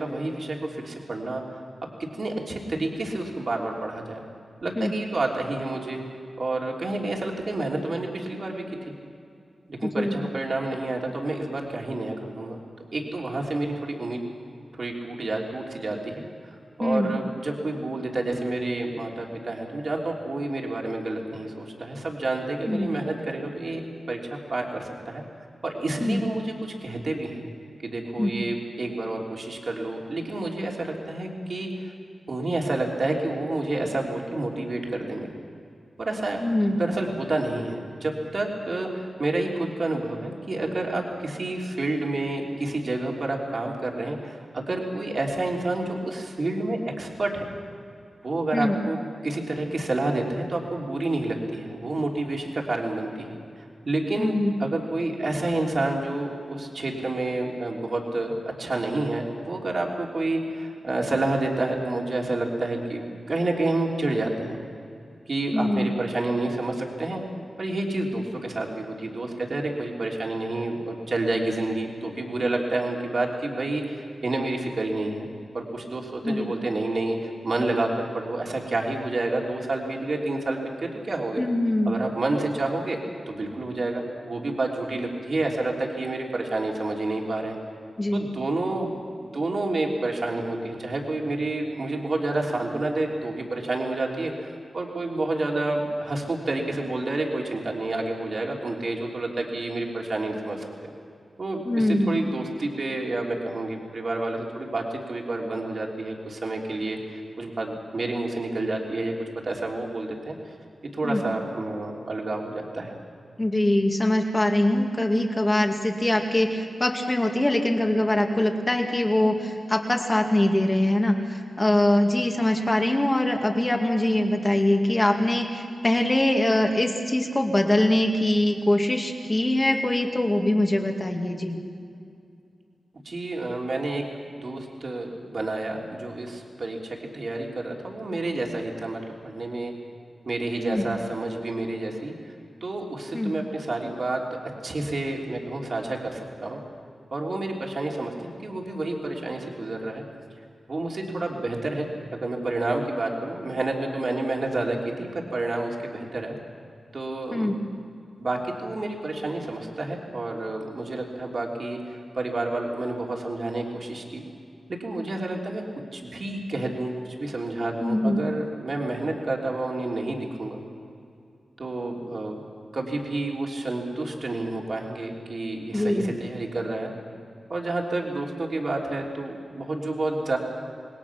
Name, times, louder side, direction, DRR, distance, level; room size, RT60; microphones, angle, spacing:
voice 1, 0.0-1.6 2.0-4.2 4.6-6.0 6.4-8.6 9.7-12.6 12.9-14.2 14.8-16.2 16.5-23.8 24.1-25.2 25.6-27.4 27.8-31.9 32.3-35.3 36.0-36.4 36.8-47.5 48.2-49.0 49.2-53.3 53.8-64.6 65.3-67.2 67.6-75.3 75.5-81.4 81.8-83.0 83.3-87.5 88.1-88.9 89.2-100.7 101.4-109.1 109.4-110.3 110.9-112.9 133.0-134.0 134.3-139.7 140.2-142.3 142.6-144.2 144.6-146.6 147.1-150.0 150.7-151.9 152.2-156.4 156.9-157.5 158.2-164.2 164.7-165.6 165.9-170.6 171.6-172.4 172.7-176.9 177.5-180.4, right 2 dB, 50° right, -1 dB, 3.2 m, -29 dB
voice 2, 9.9-10.3 16.8-17.1 22.7-22.9 26.0-26.2 28.2-28.3 36.4-36.8 48.5-48.8 54.2-54.5 65.5-65.9 76.2-76.5 81.4-81.9 88.0-88.2 101.7-102.2 111.0-111.2 113.4-131.6 140.7-140.8 143.1-143.3 157.3-157.6 167.8-168.2 175.7-176.1, left 1 dB, 20° left, 2 dB, 2.3 m, -23 dB
27.5 x 20.5 x 6.0 m, 2.5 s
wide cardioid pair, 125°, 0 cm